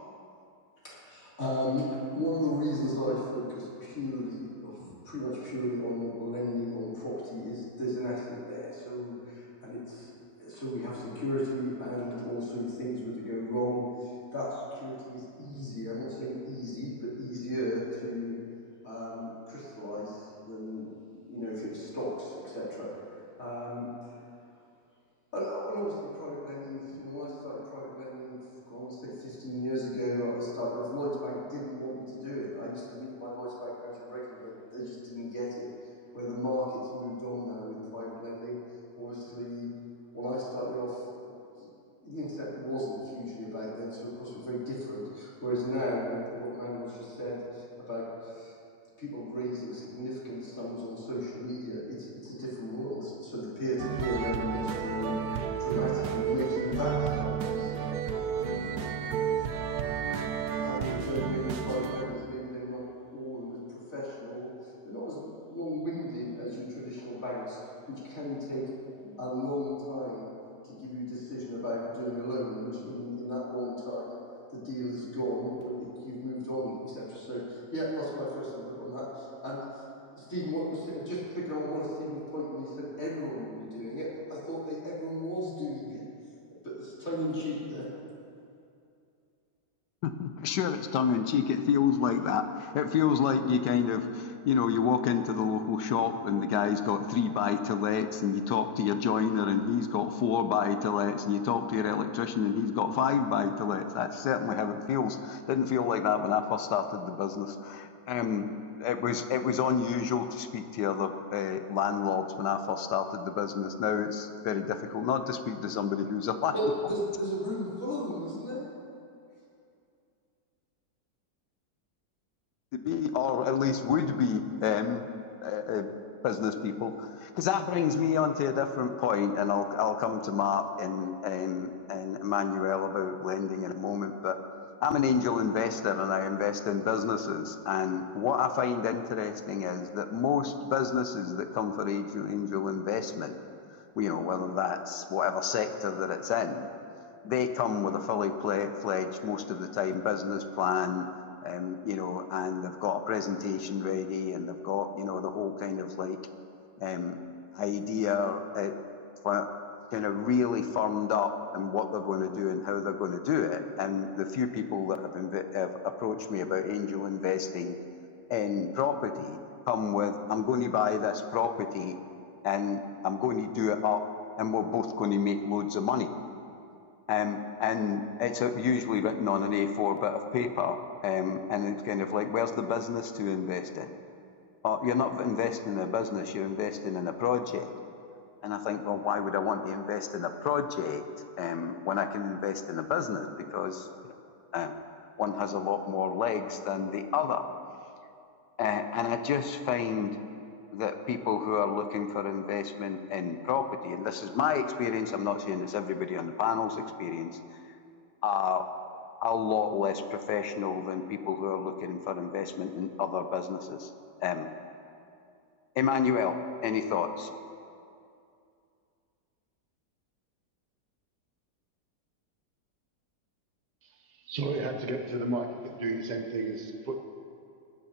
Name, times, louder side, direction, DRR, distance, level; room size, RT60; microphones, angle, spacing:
voice 1, 0.8-1.9 2.1-10.1 10.4-18.4 18.8-23.9 25.3-28.4 28.7-35.7 36.1-38.6 39.0-39.7 40.1-41.3 41.6-41.7 42.0-48.5 49.0-57.9 58.4-58.7 59.0-59.8 60.6-62.8 63.1-63.6 63.9-64.5 64.9-67.6 67.9-68.6 68.9-70.3 70.6-74.2 74.5-79.8 80.1-86.0 86.6-87.9 116.5-118.6, equal, 50° left, -8 dB, 3.6 m, -35 dB
sound 1, 53.8-62.1, right 8 dB, 70° right, 1.1 m, -32 dB
voice 2, 90.0-108.5 108.8-116.5 122.7-125.1 125.4-125.9 126.2-134.4 134.8-143.4 144.0-146.7 147.2-151.1 151.4-156.2 156.8-157.2 157.5-158.7 159.2-159.5 159.9-165.7 166.0-167.8 168.3-169.4 169.7-172.0 172.4-174.0 174.4-176.1 177.1-183.9 184.6-187.7 188.4-191.0 191.4-193.9 194.5-194.7 195.2-197.5 198.6-200.2 200.7-207.3 208.2-208.6 209.2-213.9 214.2-214.5 215.8-216.4 216.6-217.3, left 8 dB, 85° left, 9 dB, 1.3 m, -29 dB
voice 3, 224.3-227.0, right 2 dB, 50° right, 5 dB, 0.5 m, -32 dB
20.0 x 10.5 x 2.9 m, 2.5 s
omnidirectional pair, 1.8 m